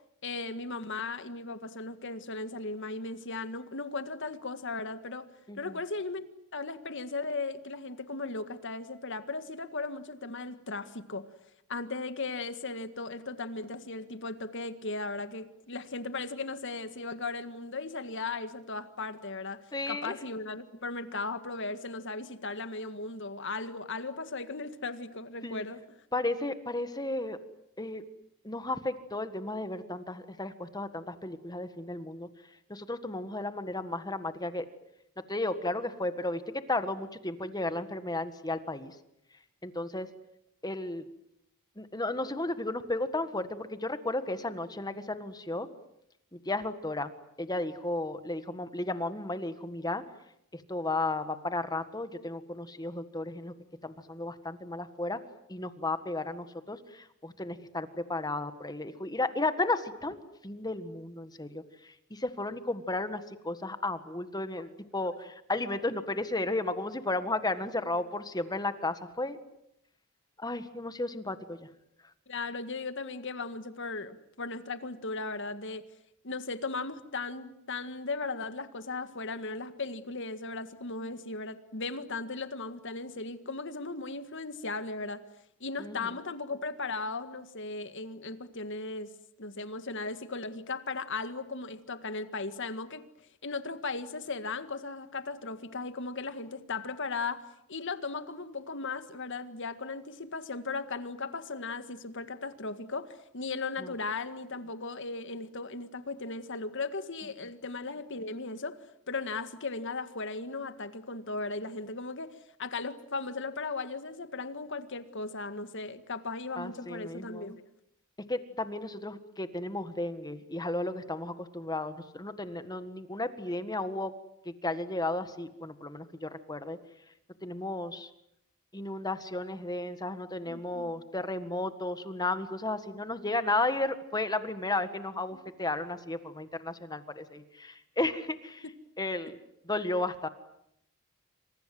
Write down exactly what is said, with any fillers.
eh, mi mamá y mi papá son los que suelen salir más y me decían, no, no encuentro tal cosa, ¿verdad? Pero no Ujú. recuerdo si ellos me contaban la experiencia de que la gente como loca está desesperada, pero sí recuerdo mucho el tema del tráfico. Antes de que se dé to- el totalmente así el tipo de toque de queda, ¿verdad? Que la gente parece que no sé, se iba a acabar el mundo y salía a irse a todas partes, ¿verdad? Capaz Sí, iban a los supermercados a proveerse, no sé, a visitarle a medio mundo. Algo, algo pasó ahí con el tráfico, sí. recuerdo. Parece, parece, eh, nos afectó el tema de ver tantas, estar expuestos a tantas películas de fin del mundo. Nosotros tomamos de la manera más dramática que, no te digo, claro que fue, pero viste que tardó mucho tiempo en llegar la enfermedad en sí al país. Entonces, el, no, no sé cómo te explico, nos pegó tan fuerte porque yo recuerdo que esa noche en la que se anunció, mi tía es doctora, ella dijo, le dijo, le llamó a mi mamá y le dijo, mira, esto va, va para rato, yo tengo conocidos doctores en los que, que están pasando bastante mal afuera y nos va a pegar a nosotros, vos tenés que estar preparada por ahí, le dijo, era, era tan así, tan fin del mundo, en serio, y se fueron y compraron así cosas a bulto, en el, tipo alimentos no perecederos y demás, como si fuéramos a quedarnos encerrados por siempre en la casa, fue, ay, hemos sido simpáticos ya. Claro, yo digo también que va mucho por, por nuestra cultura, ¿verdad? De, no sé, tomamos tan, tan de verdad las cosas afuera, al menos las películas y eso, ¿verdad? Así como vos decís, ¿verdad? Vemos tanto y lo tomamos tan en serio, y como que somos muy influenciables, ¿verdad? Y no Ujú. estábamos tampoco preparados, no sé, en, en cuestiones, no sé, emocionales, psicológicas para algo como esto acá en el país. Sabemos que en otros países se dan cosas catastróficas y como que la gente está preparada y lo toma como un poco más, ¿verdad? Ya con anticipación, pero acá nunca pasó nada así súper catastrófico, ni en lo No. natural, ni tampoco eh, en esto, en estas cuestiones de salud. Creo que sí, el tema de las epidemias, eso, pero nada, así que venga de afuera y nos ataque con todo, ¿verdad? Y la gente como que acá los famosos, los paraguayos se desesperan con cualquier cosa, no sé, capaz iba mucho Así por eso mismo. también. Es que también nosotros que tenemos dengue, y es algo a lo que estamos acostumbrados, nosotros no tenemos, ninguna epidemia hubo que, que haya llegado así, bueno, por lo menos que yo recuerde, no tenemos inundaciones densas, no tenemos terremotos, tsunamis, cosas así, no nos llega nada y de- fue la primera vez que nos abofetearon así de forma internacional, parece. El, dolió bastante.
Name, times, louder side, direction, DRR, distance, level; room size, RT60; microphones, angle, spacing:
voice 1, 0.2-5.3 5.5-6.2 6.5-11.3 11.7-19.6 19.9-25.8 64.6-64.7 72.3-75.9 76.2-85.2 85.6-89.1 89.4-93.0 93.4-97.4 97.7-108.8 109.1-117.6 130.5-130.9 135.3-135.4, left 3 dB, 60° left, 11 dB, 1.8 m, -37 dB
voice 2, 19.7-20.1 25.4-25.6 26.1-27.4 27.8-28.0 28.4-32.3 32.7-34.6 35.3-38.9 39.6-40.1 40.6-41.0 41.8-45.7 46.4-47.1 47.4-50.0 50.5-53.5 53.8-55.2 55.5-60.2 60.4-69.4 70.4-71.7 85.8-86.1 103.8-103.9 116.6-117.5 118.3-124.1 124.4-126.8 127.4-128.1 128.7-138.6 139.0-139.4 139.6-140.3, left 2 dB, 20° left, 11 dB, 1.6 m, -34 dB
27.5 x 26.0 x 7.8 m, 0.76 s
head